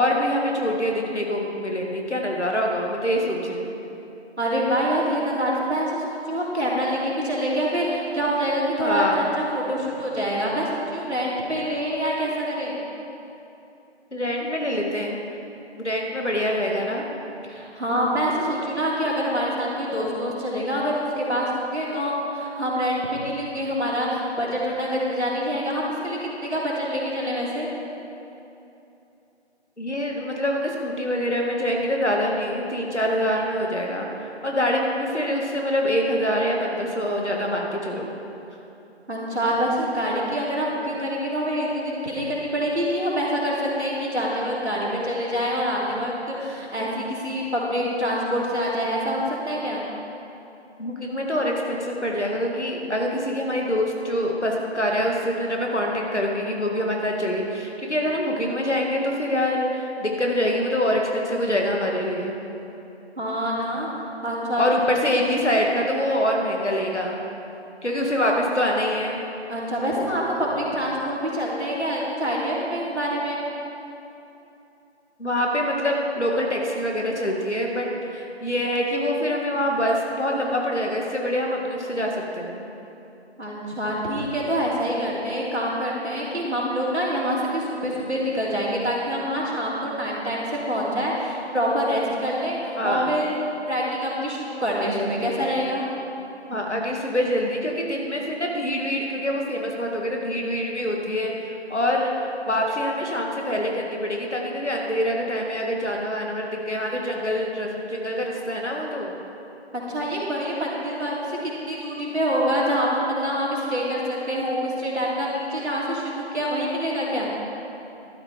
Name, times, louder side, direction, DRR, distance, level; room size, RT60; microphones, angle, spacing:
voice 1, 0.0-3.8 8.8-9.2 14.1-15.2 15.8-17.1 29.8-34.1 34.4-38.2 50.8-62.4 64.6-67.2 67.8-69.2 75.2-82.7 92.8-93.1 96.5-109.1, equal, 75° left, 0 dB, 2.1 m, -25 dB
voice 2, 4.4-12.7 17.4-27.7 39.1-49.8 63.2-63.9 64.2-64.6 69.5-73.4 83.4-93.4 93.7-95.8 109.7-117.3, equal, 70° right, -5 dB, 3.2 m, -26 dB
12.0 x 9.8 x 4.8 m, 2.9 s
figure-of-eight pair, 175°, 34 cm